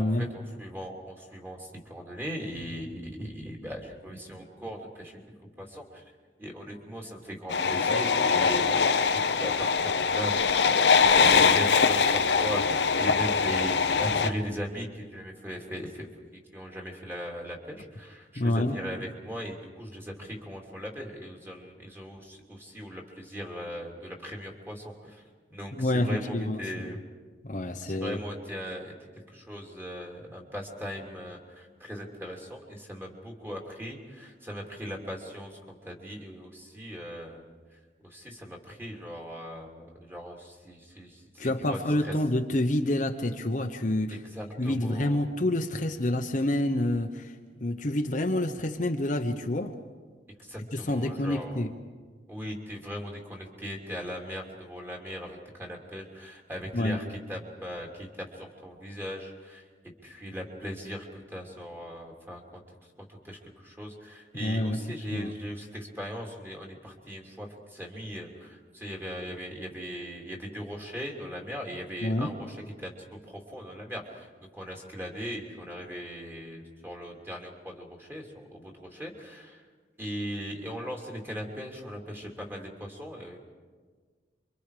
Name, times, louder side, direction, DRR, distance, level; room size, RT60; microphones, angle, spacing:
voice 1, 0.0-6.1 6.4-16.1 16.5-25.2 25.5-27.0 27.8-28.9 29.3-37.4 37.7-42.1 44.1-45.2 50.4-51.7 52.3-59.7 60.0-62.6 63.0-79.6 80.0-83.4, equal, 15° right, -1 dB, 3.2 m, -39 dB
sound 1, 7.5-14.3, left 5 dB, 75° left, 0.9 m, -23 dB
voice 2, 18.4-18.7 25.7-26.9 27.4-28.2 41.4-44.2 44.6-49.7 50.7-51.7 56.7-57.0 64.4-64.8 65.1-65.3 72.0-72.3, left 1 dB, 45° left, 4 dB, 1.1 m, -28 dB
28.0 x 24.5 x 5.1 m, 1.5 s
head